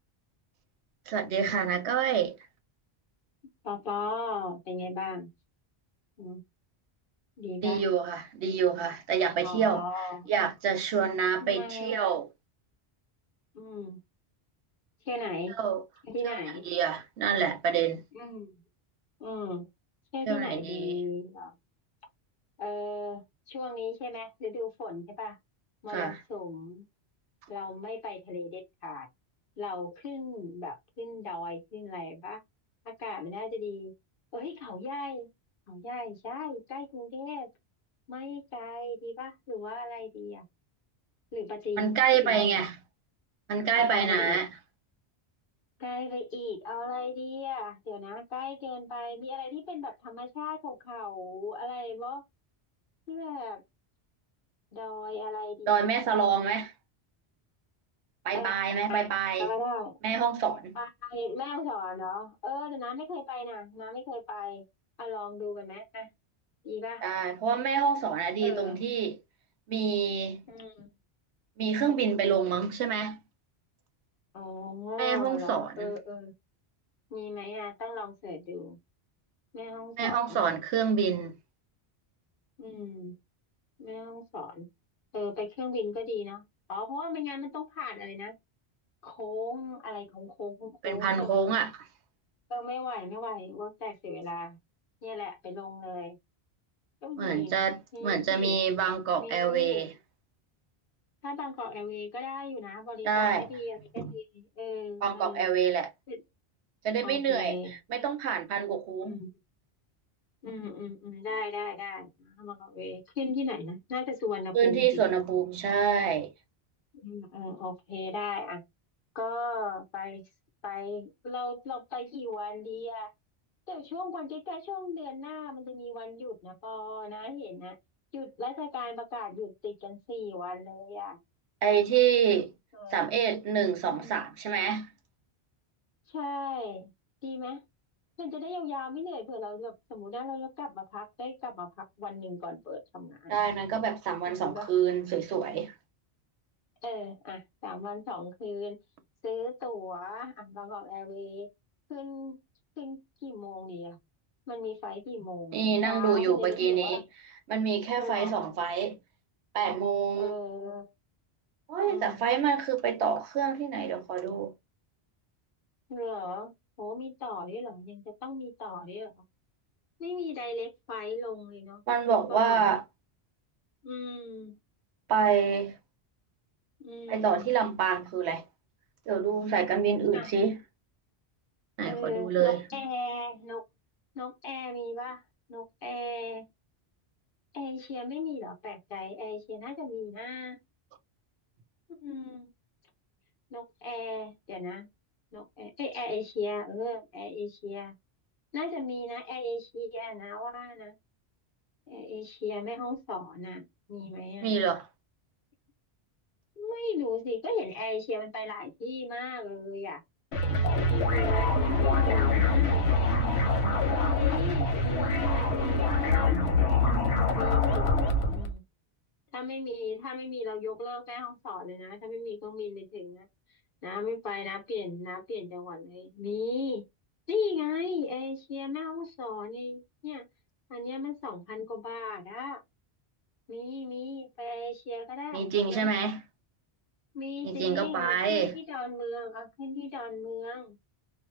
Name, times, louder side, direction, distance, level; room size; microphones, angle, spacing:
voice 1, 1.1-2.4 7.6-9.8 10.3-12.3 15.6-15.8 16.2-16.4 16.7-18.0 20.3-20.9 25.9-26.2 41.8-42.8 43.5-44.5 55.7-56.7 58.2-59.5 60.0-60.8 67.0-69.2 69.7-70.4 71.6-73.2 75.0-76.0 80.0-81.3 90.8-91.8 97.2-99.9 103.0-103.5 104.0-104.1 105.0-105.9 106.8-107.6 107.9-109.2 114.5-116.3 131.6-132.5 132.9-134.9 143.3-145.7 155.5-157.0 157.5-159.0 159.5-160.3 161.7-164.5 171.9-172.8 175.1-175.7 177.1-178.4 179.1-180.6 181.8-182.6 204.4-204.8 235.3-236.2 237.4-238.6, right 7 dB, 85° right, 0.9 m, -27 dB
voice 2, 3.6-5.3 6.2-6.4 7.4-7.8 9.4-10.3 11.4-12.1 13.5-14.0 15.1-15.6 16.1-16.7 18.1-18.5 19.2-19.7 20.1-21.5 22.6-25.4 25.8-26.9 27.5-29.1 29.6-32.4 32.8-33.9 34.3-35.3 35.7-37.5 38.1-40.5 41.3-42.0 42.2-42.7 43.8-44.4 45.8-52.2 53.1-53.6 54.7-55.9 58.3-58.6 58.9-59.1 59.4-60.0 60.7-64.6 65.0-66.1 66.6-67.0 68.4-68.8 70.5-70.9 74.3-76.3 77.1-78.8 79.5-80.4 82.6-83.2 83.8-84.7 85.1-86.4 86.7-88.4 89.0-91.5 92.5-94.6 95.0-96.2 97.0-98.6 99.2-99.9 101.2-105.5 106.1-106.2 107.0-108.1 109.0-109.3 110.4-115.0 115.9-116.1 117.0-118.6 119.1-120.2 120.6-123.1 123.7-127.8 128.1-131.2 132.7-133.0 133.9-134.3 136.1-136.9 137.2-137.6 138.2-143.5 144.3-144.7 146.8-148.8 149.2-151.5 151.9-152.4 152.8-154.0 154.5-157.0 158.0-158.4 160.1-160.9 161.9-162.2 165.9-166.5 166.8-169.2 170.0-172.7 173.8-174.6 176.8-177.5 180.1-180.3 181.8-183.6 184.1-185.2 185.5-186.5 187.5-190.6 191.9-192.5 193.5-194.9 195.3-197.9 198.5-201.0 201.9-204.5 206.6-210.0 211.1-212.9 214.0-216.4 217.3-218.6 219.3-223.3 223.8-226.8 227.3-230.2 230.7-232.6 233.5-235.9 237.1-240.8, left 3 dB, 60° left, 0.9 m, -37 dB
sound 1, 210.3-218.5, left 3 dB, 85° left, 1.0 m, -25 dB
2.5 x 2.0 x 3.0 m
omnidirectional pair, 1.1 m